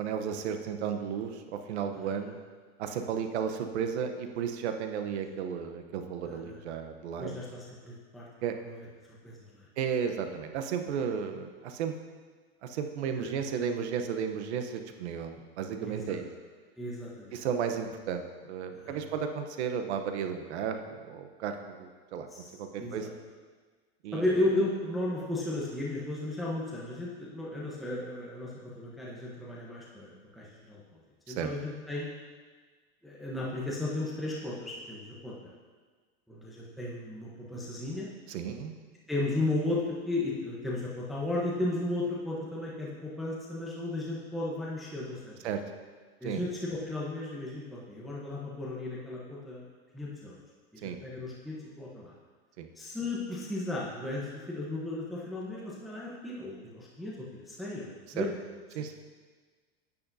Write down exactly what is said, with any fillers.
panelos acertos então de luz ao final do ano, há sempre ali aquela surpresa e por isso já tem ali aquele, aquele valor ali já de Pois já lado. está sempre de parte Que para não é, haver surpresas, não é? é exatamente, há sempre, há sempre, há sempre uma emergência da emergência da emergência disponível. Basicamente é Exato, isso. Isso é exatamente. o mais importante. eh, Porque às vezes pode acontecer uma avaria de um carro, ou o carro, sei lá, acontecer qualquer coisa Exato. Sabe, eu, e eu, por norma funciono assim, a minha esposa também já há muitos anos. A gente, não- a nossa, a, a nossa conta bancária, a gente trabalha mais com a, com a Caixa Geral de Depósitos. Então a certo, gente tem, eh, na aplicação temos três contas. Temos a conta onde a gente tem uma poupançazinha, sim, temos uma outra que, e temos a conta à ordem e temos uma outra conta também que é de poupança, mas onde a gente pode, vai mexendo, ou seja, certo, a gente sim, chega ao final do mês e imagina, ok, agora vai dar para pôr ali naquela conta quinhentos euros. E a gente sim, pega nos quinhentos e coloca lá. sim, Se precisar, não é, no final no até ao final do mês, você vai lá e retira, ou tira os quinhentos ou tira cem ou o que for, certo, sim, sim,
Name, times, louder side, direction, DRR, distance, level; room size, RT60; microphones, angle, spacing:
voice 1, 0.0-2.4 2.8-7.4 8.4-8.6 9.8-11.9 12.6-16.3 17.3-22.3 22.6-23.1 24.0-24.2 31.3-31.5 38.3-38.7 45.4-45.6 46.2-46.4 50.8-51.0 52.6-52.7 58.2-58.3 58.8-58.9, right 7 dB, 80° right, 6 dB, 1.0 m, -34 dB
voice 2, 6.2-6.6 7.2-8.3 8.6-8.8 9.2-9.7 13.2-13.3 15.8-16.2 16.8-17.4 18.7-19.0 22.3-22.5 22.8-23.1 24.1-31.0 31.3-32.1 33.0-35.5 36.3-38.1 39.1-45.5 46.2-49.6 49.9-50.3 50.7-52.1 52.7-58.3, left 2 dB, ahead, -6 dB, 1.0 m, -35 dB
10.5 x 8.5 x 2.8 m, 1.5 s
supercardioid pair, 145°, 33 cm